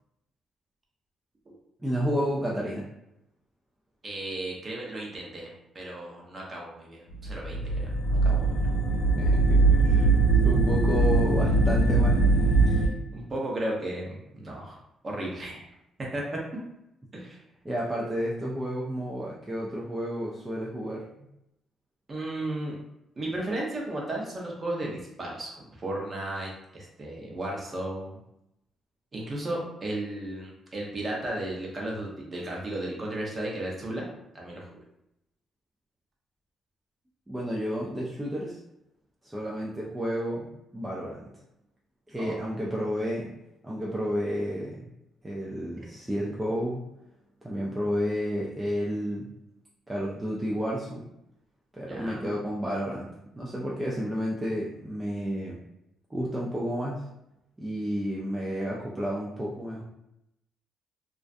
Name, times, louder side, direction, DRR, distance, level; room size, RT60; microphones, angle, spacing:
voice 1, 1.8-2.9 9.0-10.1 10.4-12.2 17.6-21.3 37.3-38.6 39.2-41.3 42.1-43.3 43.6-44.9 45.2-46.8 47.4-49.3 49.9-51.1 51.7-53.1 53.3-55.6 56.1-57.1 57.6-59.8, equal, 15° right, -5 dB, 0.4 m, -31 dB
voice 2, 4.0-8.6 12.7-12.8 13.1-14.8 15.0-15.6 16.0-16.2 17.1-17.4 22.1-22.7 23.1-28.2 29.1-34.1 34.3-34.8 42.2-42.4 51.9-52.2, right 1 dB, 35° right, -2 dB, 0.8 m, -34 dB
sound 1, 7.1-12.9, right 3 dB, 75° left, 0.5 m, -21 dB
2.4 x 2.1 x 2.5 m, 0.85 s
cardioid pair, 90°, 0 cm